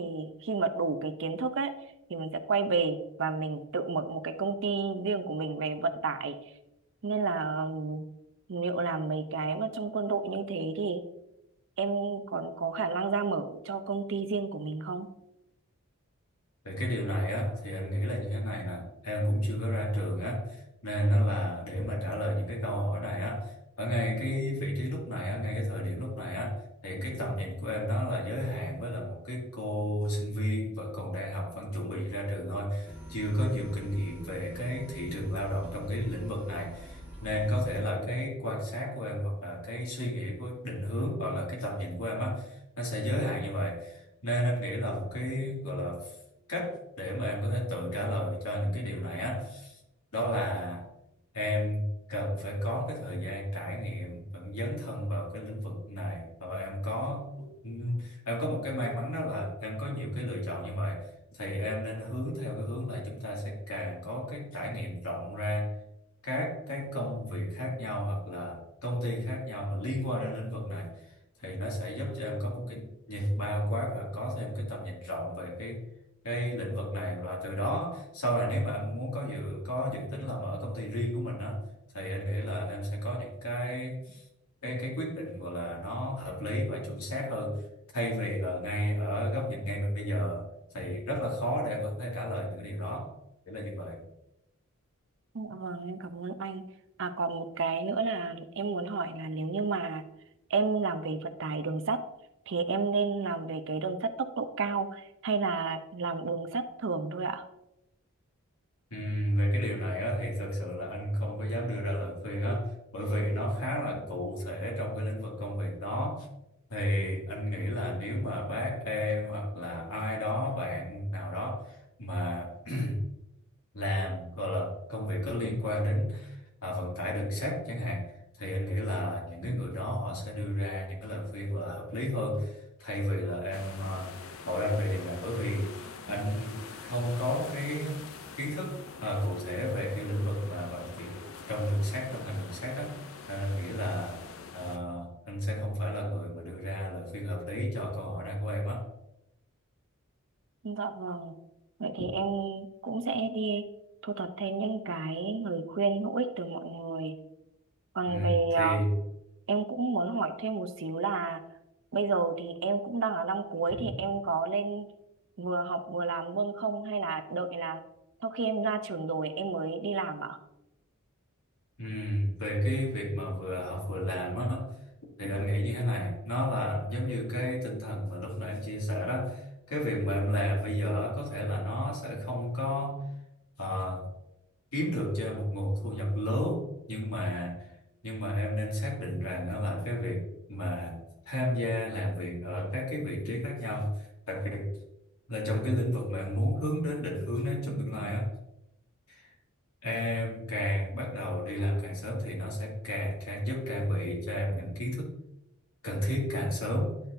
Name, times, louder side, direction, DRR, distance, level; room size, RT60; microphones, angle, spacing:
voice 1, 0.0-1.7 2.1-6.4 7.0-8.0 8.5-11.0 11.8-15.1 95.3-96.6 97.0-100.0 100.5-102.0 102.5-104.1 104.4-107.4 150.6-151.4 151.8-153.6 154.0-157.1 157.9-158.8 159.5-161.4 161.9-164.9 165.4-167.8 168.2-170.4, right 4 dB, 60° right, 9 dB, 0.5 m, -31 dB
voice 2, 16.6-46.2 46.5-49.8 50.1-50.9 51.3-65.7 66.2-70.9 71.4-75.8 76.2-81.6 81.9-84.2 84.6-87.6 87.9-90.5 90.7-93.1 93.5-94.0 108.9-116.3 116.7-123.0 123.7-128.1 128.4-142.9 143.3-144.3 144.5-148.9 158.1-158.9 163.8-163.9 171.8-174.7 175.2-183.0 183.6-184.1 184.7-187.7 188.0-191.0 191.3-194.7 195.3-198.3 199.1-199.3 199.8-205.1 205.8-206.9, equal, 90° left, -1 dB, 2.1 m, -32 dB
sound 1, 32.8-37.8, equal, 5° right, 1.0 m, -45 dB
sound 2, 133.5-144.8, left 5 dB, 65° left, 0.5 m, -45 dB
10.5 x 4.3 x 2.6 m, 0.86 s
head